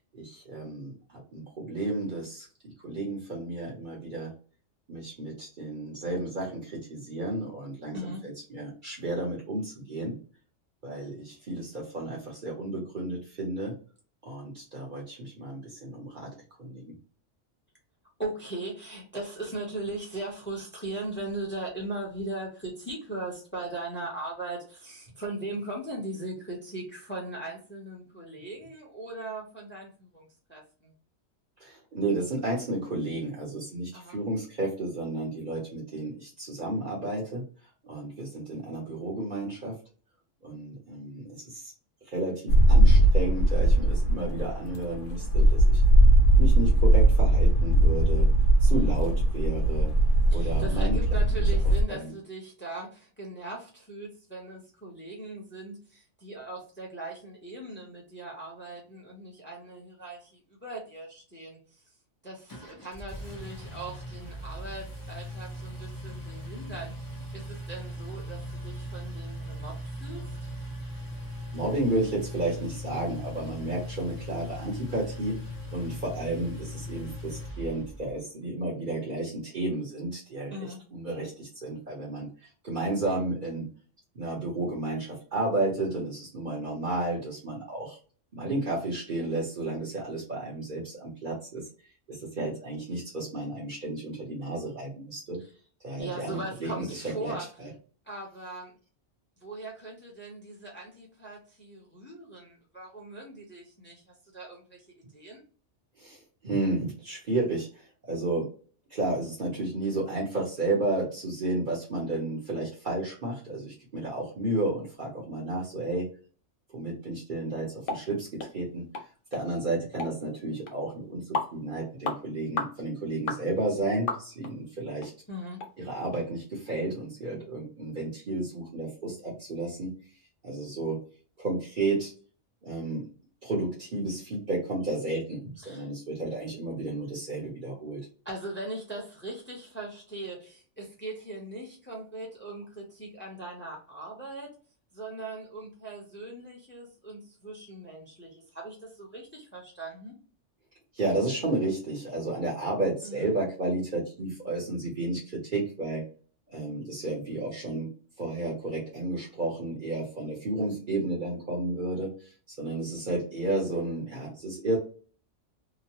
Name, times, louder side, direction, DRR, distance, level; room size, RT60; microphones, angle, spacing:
voice 1, 0.1-4.3 4.9-8.1 8.5-10.2 10.8-13.8 14.2-16.3 16.6-16.9 31.6-37.4 37.8-39.8 40.4-41.7 42.1-45.8 46.4-48.3 48.6-49.9 50.3-51.0 51.9-52.1 71.5-75.4 75.7-82.3 82.6-83.7 84.1-88.0 88.3-91.6 92.1-95.4 95.8-97.3 97.6-97.7 106.0-108.5 108.9-116.1 116.7-118.8 119.3-121.2 121.5-125.1 125.9-129.9 130.4-131.0 131.4-132.1 132.6-133.1 133.4-138.0 150.9-156.0 156.5-157.9 158.2-164.8, right 2 dB, 45° right, -2 dB, 0.9 m, -32 dB
voice 2, 7.9-8.3 18.2-30.9 33.9-34.2 48.7-49.0 50.3-61.8 62.2-70.2 80.5-80.8 95.4-95.5 96.0-97.5 98.0-98.8 99.4-104.9 105.1-105.4 125.3-125.6 135.6-135.9 138.2-144.5 144.9-150.1 153.0-153.3, right 2 dB, 10° left, -1 dB, 0.8 m, -39 dB
sound 1, 42.5-51.8, right 1 dB, 75° left, 1.0 m, -20 dB
Engine, 62.5-78.2, left 1 dB, 30° left, 0.4 m, -39 dB
sound 2, 117.9-118.0 118.4-118.5 118.9-119.1 119.3-119.4 120.0-120.1 120.7-120.8 121.3-121.5 122.0-122.2 122.6-122.7 123.3-123.4 124.1-124.5 125.0-125.1 125.6-125.7 126.1-126.2, left 3 dB, 55° left, 0.7 m, -32 dB
2.9 x 2.0 x 2.9 m, 0.39 s
omnidirectional pair, 1.3 m